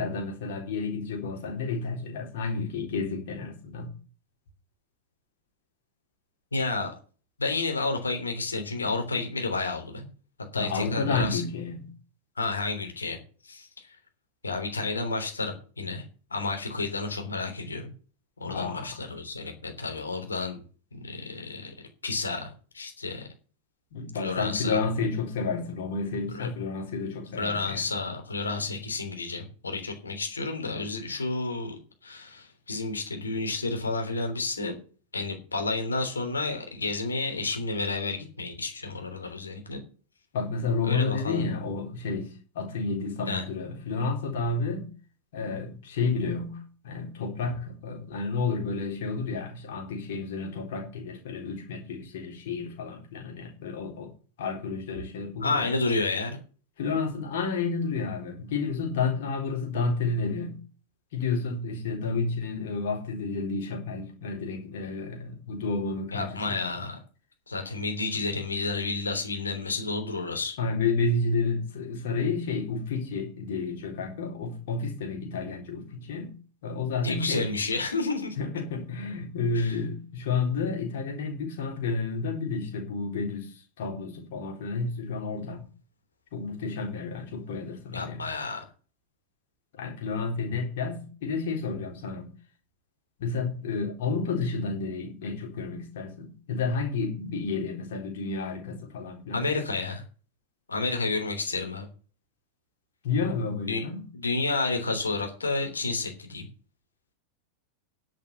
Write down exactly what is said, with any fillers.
Nereden mesela bir yere gidecek olsan nereyi tercih edersin? Hangi ülkeyi gezdiklerin arasından? Ya ben yine bir Avrupa'ya gitmek isterim. Çünkü Avrupa'ya gitmeli bayağı oldu ben. Hatta tekrar Avrupa'da hangi biraz ülkeye? ha hangi ülkeye? Ya İtalya'dan başlarım yine. Amalfi kıyılarını çok merak ediyorum. Oradan Aa. başlarım özellikle tabii. Oradan eee, Pisa, işte Bak sen Floransa, Floransa'yı çok seversin. Roma'yı sevdiysen Fl- Floransa'yı da çok seversin yani. Floransa, Floransa'ya kesin gideceğim. Orayı çok gitmek istiyorum da öz- şu bizim işte düğün işleri falan filan bitse yani balayından sonra gezmeye eşimle beraber gitmeyi istiyorum oralar özellikle. Bak mesela Öyle Roma'da dedin bakalım. ya o şey atın yediği He. samandıra. Floransa'da abi e, şey bile yok. Yani toprak e, yani ne olur böyle şey olur ya işte antik şeyin üzerine toprak gelir. Böyle bir üç metre yükselir şehir falan filan. Hani böyle o, o arkeolojide öyle şeyler bulur ya. Aynı duruyor ya. Floransa'da aynı duruyor abi. Geliyorsun Dan Aa, burası Dante'nin evi. Gidiyorsun işte Da Vinci'nin e, vaftiz edildiği şapel. Yani direkt e, bu doğumunun Yapma karşısı. ya. Zaten Medicilerin Villa Villası bilmem nesi doludur orası. Ha, Be Bezicilerin s- sarayı şey Uffizi diye geçiyor kanka. Of, ofis demek İtalyanca Uffizi. E, O zaten şey Yükselmiş ya. e, şu anda İtalya'nın en büyük sanat galerilerinden biri işte bu Venüs tablosu falan filan hepsi şu an orada. Çok muhteşem bir yer yani çok bayılırsın oraya. Yapma ya. Yani Floransa'yı net yaz. Bir de şey soracağım sana. Mesela e, Avrupa dışında nereyi en çok görmek istersin? Ya da hangi bir yeri mesela bir dünya harikası falan filan? Amerika ya. Amerika görmek isterim ben. Niye abi Amerika? Dü- dünya harikası olarak da Çin Seddi diyeyim.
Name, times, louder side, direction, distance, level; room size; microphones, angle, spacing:
voice 1, 0.0-3.9 10.5-11.9 18.5-19.0 23.9-27.9 40.3-44.9 45.3-54.1 54.4-55.7 56.8-60.6 61.1-66.7 70.6-76.3 76.6-77.5 78.4-85.6 86.3-88.2 89.7-92.3 93.2-99.5 103.0-104.0, left 4 dB, 55° left, 3.8 m, -31 dB
voice 2, 6.5-6.9 7.4-10.1 10.5-11.4 12.4-13.2 13.4-13.9 14.4-16.0 16.3-17.9 18.4-20.6 20.9-21.7 22.0-23.3 24.2-24.8 26.4-26.5 27.4-34.8 35.1-39.8 40.8-41.4 43.3-43.4 55.4-56.4 66.1-67.0 67.5-70.6 77.0-78.4 79.5-79.8 87.9-88.6 99.3-100.0 100.7-101.9 103.7-103.8 104.1-106.5, left 3 dB, 75° left, 3.3 m, -30 dB
11.0 x 7.6 x 7.0 m
figure-of-eight pair, 90°, 0 cm